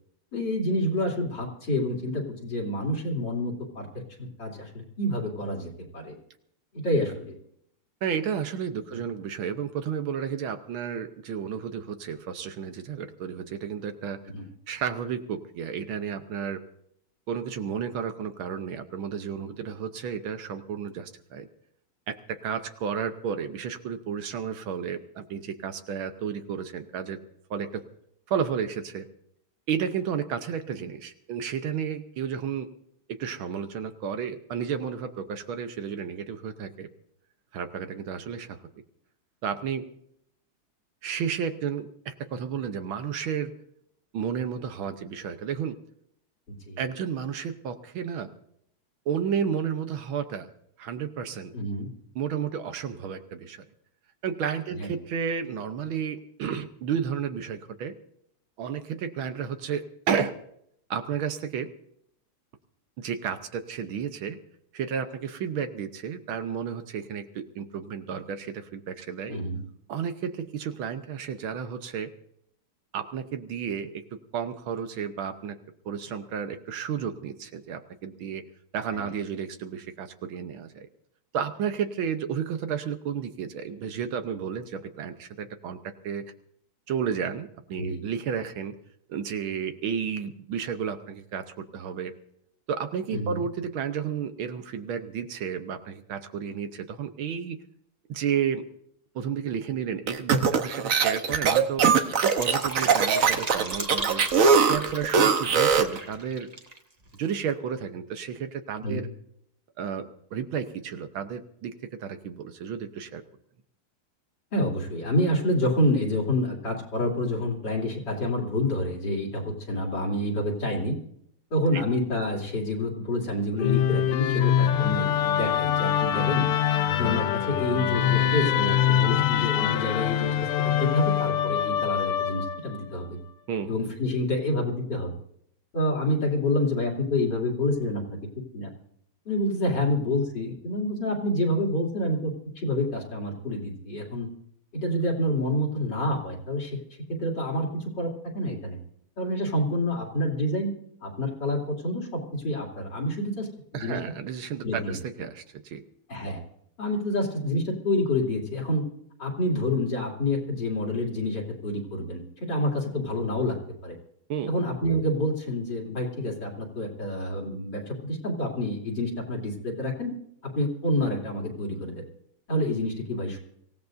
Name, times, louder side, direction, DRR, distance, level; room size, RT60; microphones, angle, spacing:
voice 1, 0.3-3.9 4.2-6.2 6.7-7.3 8.9-9.0 14.3-14.5 46.7-46.8 51.5-51.9 54.7-54.9 69.3-69.6 78.9-79.1 87.8-88.0 93.1-93.4 108.8-109.0 114.5-121.0 121.5-126.5 126.9-133.2 133.7-135.1 135.7-138.0 138.5-138.7 139.3-144.3 144.7-146.8 147.1-148.8 149.2-150.7 151.0-153.5 153.7-154.0 154.6-155.0 156.1-156.4 156.8-158.8 159.2-163.6 163.8-164.0 164.5-170.1 170.6-172.0 172.5-173.4, left 1 dB, 50° left, -1 dB, 3.5 m, -28 dB
voice 2, 8.0-14.2 14.7-16.6 17.3-21.5 22.1-27.2 27.5-27.9 28.3-29.1 29.7-32.7 33.1-36.9 37.5-38.6 39.4-39.9 41.0-43.5 44.1-45.8 46.8-48.3 49.1-50.5 50.8-51.5 52.2-53.6 54.2-58.0 58.6-60.4 60.9-61.7 63.0-64.4 64.7-69.4 69.9-72.1 72.9-75.6 75.9-78.4 78.7-80.9 81.3-86.2 86.9-88.8 89.1-92.1 92.7-97.6 98.1-98.7 99.2-101.9 102.2-104.2 104.6-106.5 107.1-109.1 109.8-113.2 121.7-121.8 133.5-133.7 153.7-155.8 164.3-164.5, right 7 dB, 70° right, 9 dB, 1.6 m, -32 dB
sound 1, 100.1-106.0, right 6 dB, 50° right, 1.1 m, -21 dB
Fill (with liquid), 102.0-106.8 107.0-107.1, right 2 dB, 20° right, 1.2 m, -36 dB
Musical instrument, 123.6-132.8, left 10 dB, 90° left, 1.7 m, -24 dB
25.0 x 16.5 x 2.6 m, 0.71 s
omnidirectional pair, 2.4 m